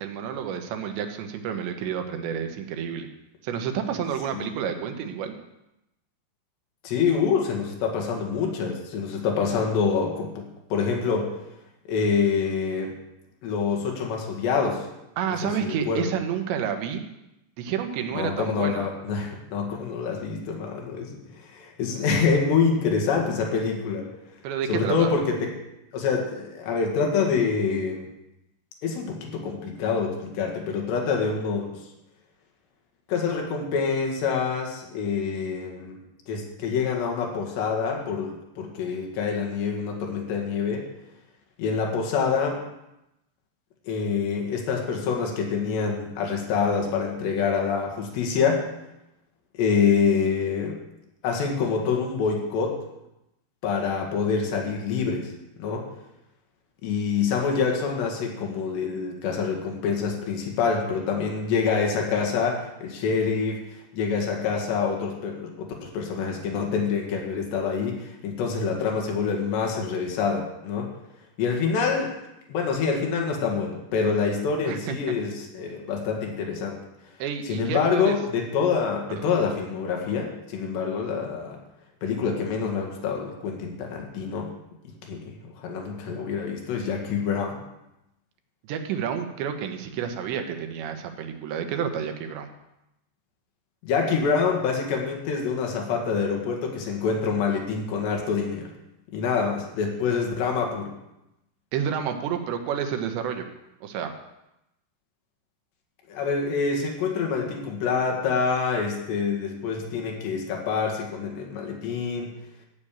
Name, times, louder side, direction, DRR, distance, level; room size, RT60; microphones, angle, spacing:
voice 1, 0.0-3.1 3.4-5.3 15.2-17.1 17.6-18.9 24.4-25.1 74.7-75.0 77.2-78.2 79.2-79.3 88.6-92.5 101.7-103.5 103.8-104.1, right 8 dB, 90° right, 5 dB, 3.5 m, -30 dB
voice 2, 6.8-11.3 11.9-12.9 13.4-14.9 15.4-16.1 18.1-24.1 24.7-25.5 25.9-28.1 28.8-31.8 33.1-36.0 36.3-40.9 41.6-42.6 43.9-48.7 49.5-50.8 51.2-52.8 53.6-55.3 55.6-55.9 56.8-63.6 63.9-70.9 71.4-72.2 72.5-76.8 77.5-81.6 82.0-84.5 85.0-87.6 93.8-98.7 99.1-100.9 106.1-112.3, left 5 dB, 80° left, 1 dB, 4.2 m, -26 dB
13.5 x 6.6 x 8.8 m, 0.89 s
omnidirectional pair, 4.9 m